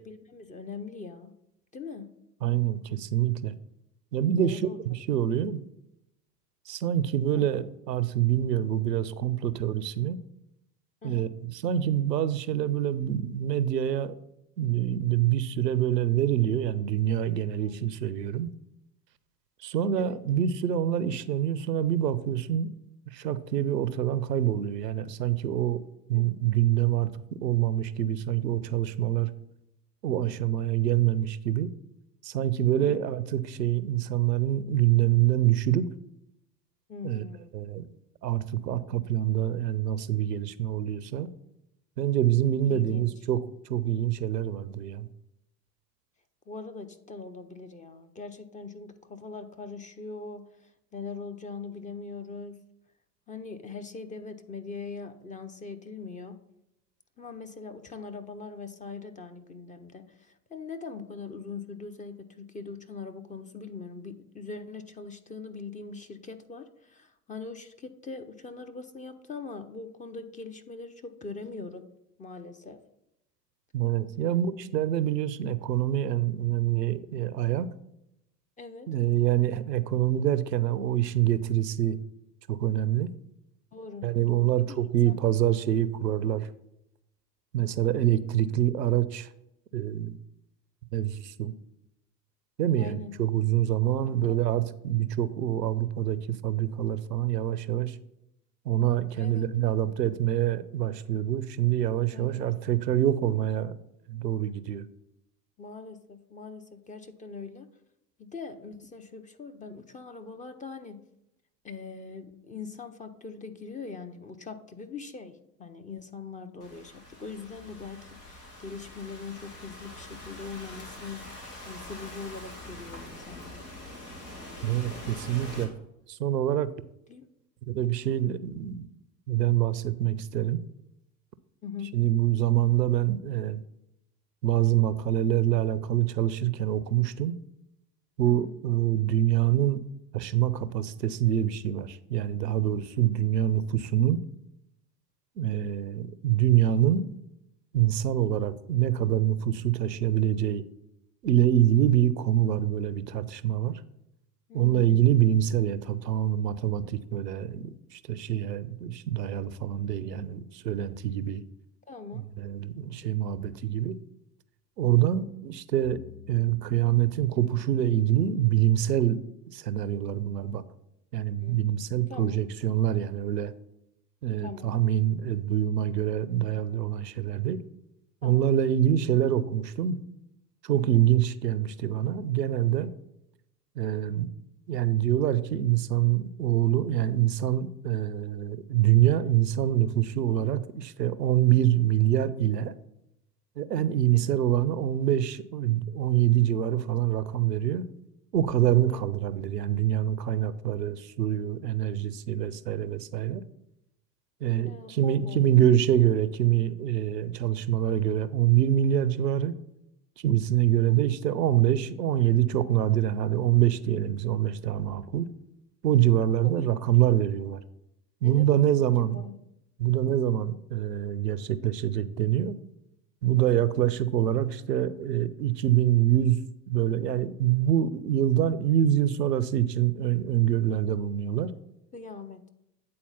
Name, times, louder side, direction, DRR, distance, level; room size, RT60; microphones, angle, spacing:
voice 1, 0.0-1.3 1.7-2.1 4.4-4.8 7.3-7.5 11.0-11.3 17.6-17.9 19.9-20.2 26.1-26.3 32.8-33.0 36.9-37.5 42.6-43.1 46.5-52.6 53.3-56.4 57.2-71.9 72.2-72.8 74.2-74.5 78.6-78.9 83.7-84.1 84.3-84.8 85.0-85.2 92.8-93.1 94.1-94.4 99.1-99.5 102.1-102.4 105.6-107.7 108.2-111.0 111.6-123.5 127.1-127.3 131.6-131.9 138.2-138.5 154.5-155.1 161.9-162.3 171.4-171.6 172.1-172.4 174.4-174.8 178.2-178.5 180.8-181.0 194.1-194.3 198.9-199.0 201.9-202.0 204.6-205.6 210.9-211.1 216.4-216.7 218.2-219.4 223.4-223.8 231.9-232.5, left 4 dB, 15° left, 8 dB, 0.6 m, -42 dB
voice 2, 2.4-3.5 4.1-5.6 6.7-10.2 11.0-14.1 14.6-18.5 19.6-22.7 23.1-25.8 26.1-27.1 27.4-29.3 30.0-31.7 32.2-35.9 37.0-37.2 37.5-37.9 38.2-41.3 42.0-45.1 73.7-77.7 78.9-82.0 82.5-83.1 84.0-86.5 87.5-89.3 89.7-90.2 90.9-91.5 92.6-98.0 98.7-103.7 104.1-104.9 124.6-125.7 126.1-126.7 127.6-128.9 129.3-130.6 131.9-133.6 134.4-137.4 138.2-139.8 140.1-144.2 145.4-147.1 147.7-150.6 151.2-153.8 154.5-161.4 162.1-164.0 164.8-166.0 166.3-169.2 169.5-170.6 171.1-173.5 174.2-177.6 178.2-180.0 180.6-182.9 183.8-184.3 184.7-192.7 193.6-197.8 198.3-203.4 204.4-209.6 210.2-215.3 215.8-217.6 218.2-219.2 219.8-222.6 223.2-226.4 226.7-231.5, right 12 dB, 85° right, 16 dB, 0.6 m, -25 dB
Thunderstorm / Rain, 116.6-125.6, left 1 dB, 75° left, 2.3 m, -44 dB
sound 1, 165.8-169.6, left 5 dB, 35° left, 3.0 m, -52 dB
8.7 x 4.2 x 5.6 m, 0.82 s
figure-of-eight pair, 70°, 48 cm